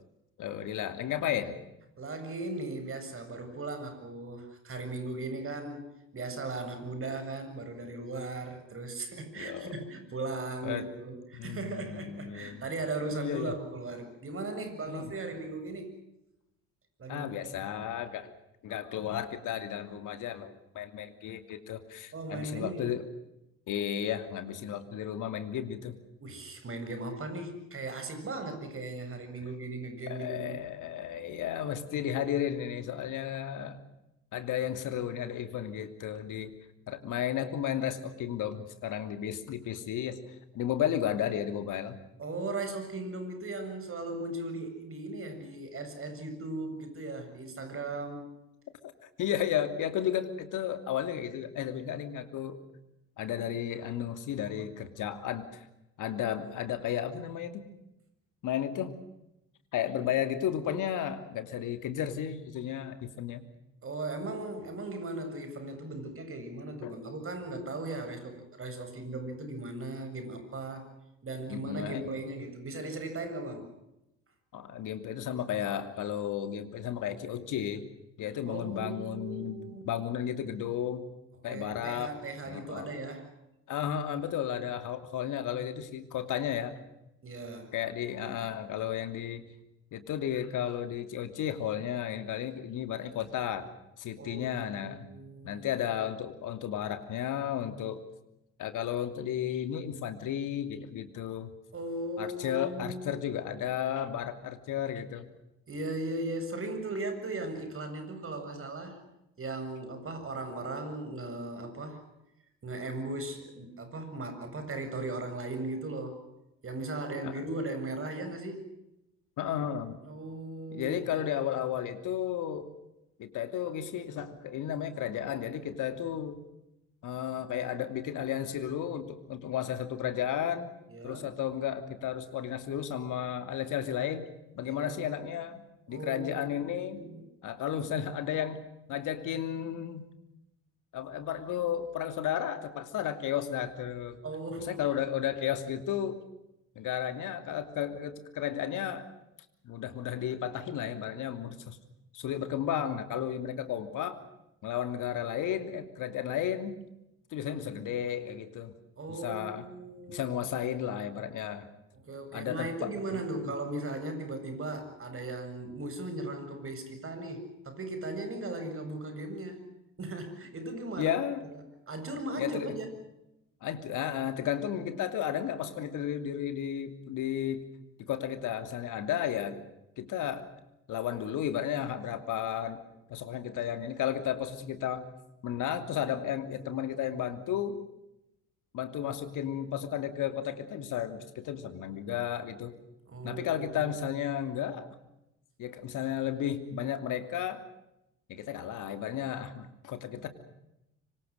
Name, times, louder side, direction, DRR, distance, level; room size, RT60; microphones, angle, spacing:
voice 1, 0.4-1.6 9.3-9.7 10.6-10.9 11.3-12.6 13.1-13.5 14.9-15.1 17.1-18.3 18.6-23.1 23.7-25.9 30.1-33.8 34.3-36.5 36.9-40.2 40.5-42.0 49.2-52.6 53.2-55.6 56.0-57.7 58.4-58.9 59.7-63.4 66.8-67.0 71.5-72.1 74.5-77.8 78.2-81.0 81.4-82.1 82.5-82.9 83.7-86.8 87.7-89.5 89.9-93.7 94.0-95.1 95.4-98.0 98.6-101.5 102.2-105.3 117.2-117.3 119.4-120.0 120.7-122.7 123.2-126.4 127.0-130.7 131.0-134.3 134.6-135.6 135.9-137.0 137.4-140.1 140.9-144.2 144.7-146.2 146.8-149.1 149.6-151.8 152.1-154.2 154.6-156.8 157.3-158.7 159.1-159.7 160.1-161.7 162.3-163.5 171.0-171.4 172.4-172.8 173.6-177.6 178.0-179.6 180.0-180.5 180.9-182.8 183.1-185.0 185.4-187.8 188.7-192.7 193.2-194.9 195.6-197.6 198.3-200.3, left 10 dB, 55° left, 9 dB, 2.9 m, -33 dB
voice 2, 2.0-15.9 17.0-17.3 17.6-17.7 22.1-23.0 26.2-30.6 42.2-48.3 63.8-70.9 71.2-73.7 78.4-79.8 81.4-83.3 87.2-87.7 94.2-95.7 101.7-103.2 105.7-109.0 109.4-112.0 112.6-116.2 116.6-118.7 120.0-121.2 130.9-131.3 134.6-135.0 135.9-137.2 144.2-144.8 159.0-160.3 161.9-169.6 170.0-171.2 171.5-171.6 171.9-172.9 193.1-194.2, right 2 dB, 35° right, 8 dB, 7.6 m, -38 dB
26.0 x 24.5 x 6.5 m, 0.87 s
figure-of-eight pair, 55°, 37 cm